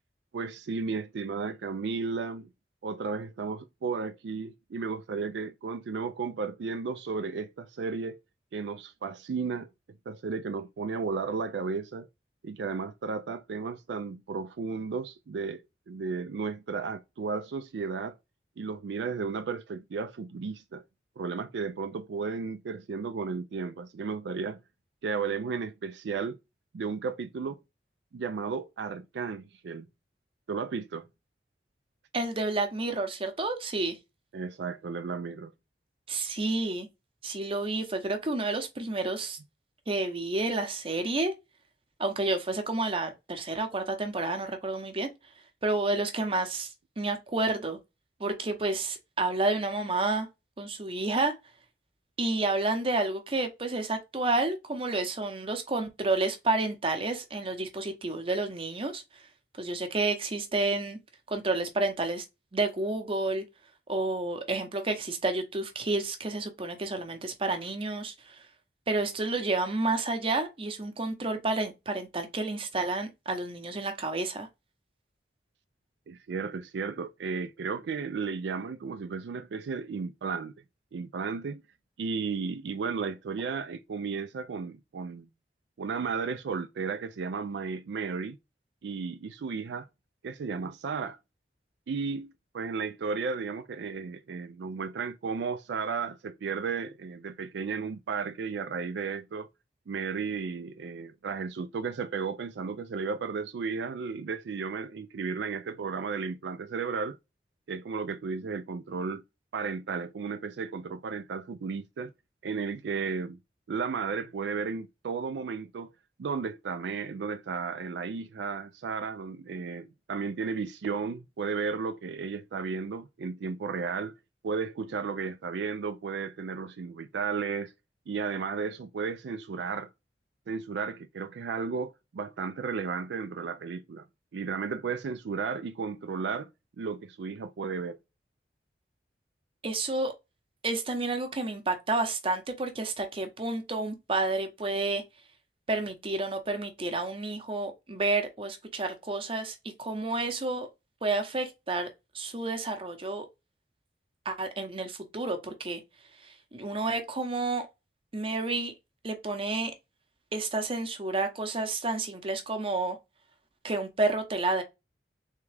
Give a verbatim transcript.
Pues sí, mi estimada Camila, otra vez estamos por aquí y me gustaría que continuemos compartiendo sobre esta serie que nos fascina, esta serie que nos pone a volar la cabeza y que además trata temas tan profundos de, de nuestra actual sociedad y los mira desde una perspectiva futurista, problemas que de pronto pueden ir creciendo con el tiempo. Así que me gustaría que hablemos en especial de un capítulo llamado Arcángel. ¿Tú lo has visto? El de Black Mirror, ¿cierto? Sí. Exacto, el de Black Mirror. Sí, sí lo vi. Fue creo que uno de los primeros que vi de la serie, aunque yo fuese como de la tercera o cuarta temporada, no recuerdo muy bien, pero de los que más me acuerdo, porque pues habla de una mamá con su hija y hablan de algo que pues es actual, como lo son los controles parentales en los dispositivos de los niños. Pues yo sé que existen controles parentales de Google o ejemplo que exista YouTube Kids que se supone que solamente es para niños, pero estos lo llevan más allá y es un control paren- parental que le instalan a los niños en la cabeza. Es cierto, es cierto. Eh, creo que le llaman como si fuese una especie de implante. Implante. Y, y bueno, la historia eh, comienza con, con una madre soltera que se llama Ma- Mary y, y su hija que se llama Sara. Y pues en la historia, digamos que eh, eh, nos muestran cómo Sara se pierde eh, de pequeña en un parque y a raíz de esto, Mary, eh, tras el susto que se pegó pensando que se le iba a perder su hija, l- decidió me- inscribirla en este programa del implante cerebral, que es como lo que tú dices, el control parental, es como una especie de control parental futurista en el que la madre puede ver en todo momento dónde está, Me- dónde está eh, la hija, Sara, dónde- eh, también tiene visión, puede ver lo que ella está viendo en tiempo real, puede escuchar lo que ella está viendo, puede tener los signos vitales y además de eso puede censurar, censurar, que creo que es algo bastante relevante dentro de la película. Literalmente puede censurar y controlar lo que su hija puede ver. Eso es también algo que me impacta bastante porque hasta qué punto un padre puede permitir o no permitir a un hijo ver o escuchar cosas y cómo eso puede afectar su desarrollo a- en el futuro, porque uno ve cómo Mary le pone esta censura a cosas tan simples como que un perro te ladre.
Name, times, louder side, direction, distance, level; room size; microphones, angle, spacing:
voice 1, 0.3-2.5 2.8-8.2 8.5-9.7 10.1-12.1 12.4-18.2 18.6-20.8 21.2-24.6 25.0-26.4 26.7-27.6 28.1-29.9 30.5-31.1 34.3-35.5 76.1-80.5 80.9-81.6 82.0-85.3 85.8-88.4 88.8-89.9 90.2-91.2 91.9-99.5 99.9-107.2 107.7-109.2 109.5-112.1 112.4-113.4 113.7-115.9 116.2-124.2 124.4-127.7 128.1-129.9 130.5-134.1 134.3-136.5 136.8-138.0, right 5 dB, 75° right, 0.4 m, -34 dB
voice 2, 32.1-34.0 36.1-36.9 37.2-39.4 39.9-41.3 42.0-45.1 45.6-47.8 48.2-50.3 50.6-51.3 52.2-59.2 59.6-61.0 61.3-62.2 62.5-63.4 63.9-68.5 68.9-74.5 139.6-140.1 140.6-145.0 145.7-150.7 151.0-151.9 152.1-153.3 154.2-155.8 156.1-157.7 158.1-158.7 159.0-159.7 160.3-163.0 163.6-164.6, right 2 dB, 30° right, 0.8 m, -30 dB
3.6 x 3.4 x 3.3 m
head